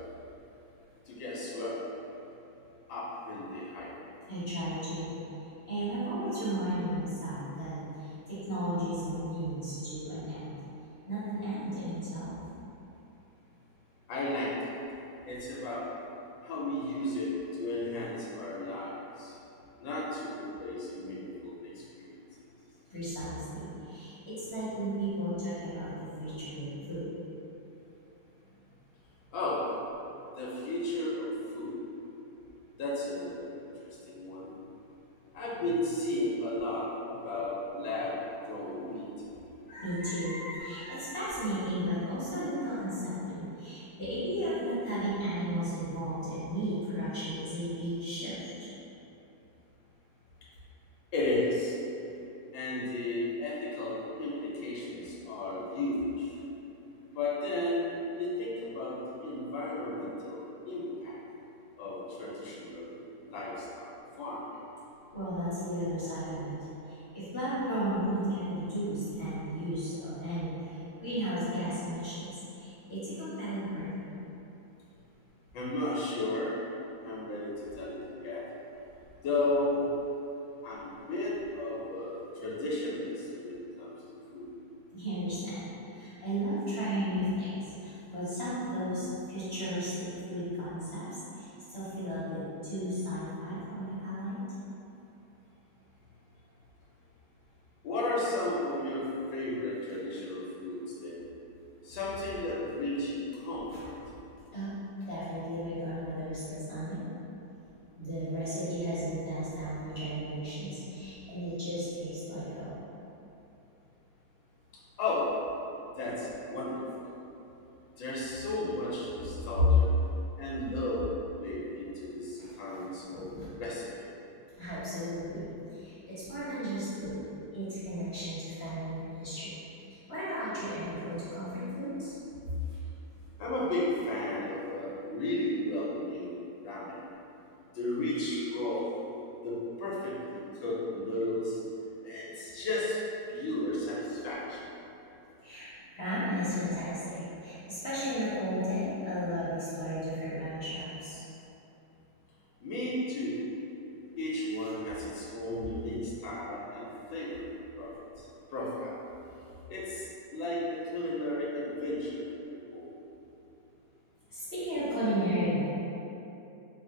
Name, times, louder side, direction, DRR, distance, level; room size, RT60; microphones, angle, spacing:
voice 1, 1.1-1.7 2.9-3.9 14.1-14.8 15.2-15.9 16.4-19.4 19.8-22.2 29.3-29.6 30.4-31.8 32.8-33.7 34.1-34.5 35.3-38.2 38.5-39.1 51.1-51.8 52.5-56.3 57.1-60.4 60.7-61.1 61.8-62.9 63.3-63.9 64.2-64.6 75.5-76.5 77.0-78.4 79.2-79.9 80.6-83.9 84.3-84.5 97.8-101.2 101.8-103.9 115.0-115.3 116.0-117.1 118.0-119.9 120.4-121.1 121.4-124.1 133.4-136.3 136.6-137.0 137.7-138.8 139.4-141.6 142.0-143.0 143.3-144.7 152.6-153.5 154.2-157.4 157.8-157.9 158.2-158.9 159.7-162.9, left 1 dB, 85° left, -5 dB, 1.4 m, -34 dB
voice 2, 4.3-5.1 5.6-10.6 11.0-12.4 22.9-25.9 26.2-27.1 39.7-48.7 65.1-66.5 66.9-72.3 72.5-74.2 84.9-89.9 90.3-94.4 103.7-103.8 104.5-104.7 105.1-107.0 108.0-112.8 122.4-122.5 123.1-123.5 124.6-127.2 127.5-129.5 130.1-132.1 132.7-132.8 145.4-151.2 164.3-165.7, equal, 40° left, -12 dB, 1.0 m, -34 dB
3.7 x 2.4 x 3.7 m, 2.9 s
omnidirectional pair, 2.1 m